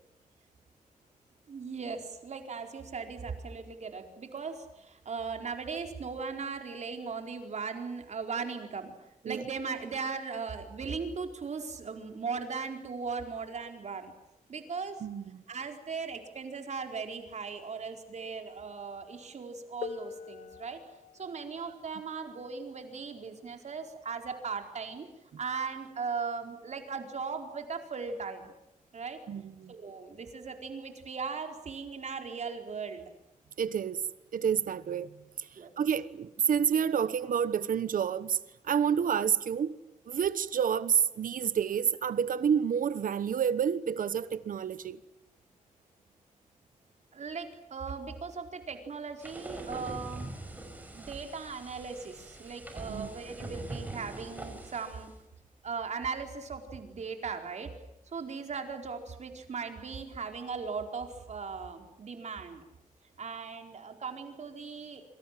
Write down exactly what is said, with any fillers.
Yes, like as you said, is absolutely correct because uh, nowadays no one are relying on the one uh, one income. Like they might they are uh, willing to choose um, more than two or more than one because as their expenses are very high or else their uh, issues, all those things, right? So many of them are going with the businesses as a part time and um, like a job with a full time, right? So this is a thing which we are seeing in our real world. It is. It is that way. Okay, since we are talking about different jobs, I want to ask you which jobs these days are becoming more valuable because of technology? Like uh, because of the technology, uh, data analysis, like uh, where you will be having some uh, analysis of the data, right? So these are the jobs which might be having a lot of uh, demand. And uh, coming to the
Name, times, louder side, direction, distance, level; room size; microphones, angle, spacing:
voice 1, 1.5-8.9 9.2-14.1 14.5-15.0 15.5-20.8 21.1-25.1 25.4-28.5 28.9-29.2 29.7-33.0 35.6-35.7 47.1-50.3 50.9-55.1 55.6-57.7 58.1-62.6 63.2-65.0, right 5 dB, 55° right, 4.4 m, -38 dB
voice 2, 15.0-15.4 29.3-29.7 33.6-34.0 34.3-35.1 35.8-38.4 38.6-39.8 40.1-45.0 52.9-53.1, right 8 dB, 80° right, 1.2 m, -29 dB
sound 1, 19.8-25.2 26.3-26.4 27.2-27.4, left 7 dB, 70° left, 1.5 m, -47 dB
sound 2, 49.2-55.1, right 2 dB, 10° right, 5.7 m, -43 dB
27.5 x 26.0 x 7.6 m
wide cardioid pair, 170°, 14 cm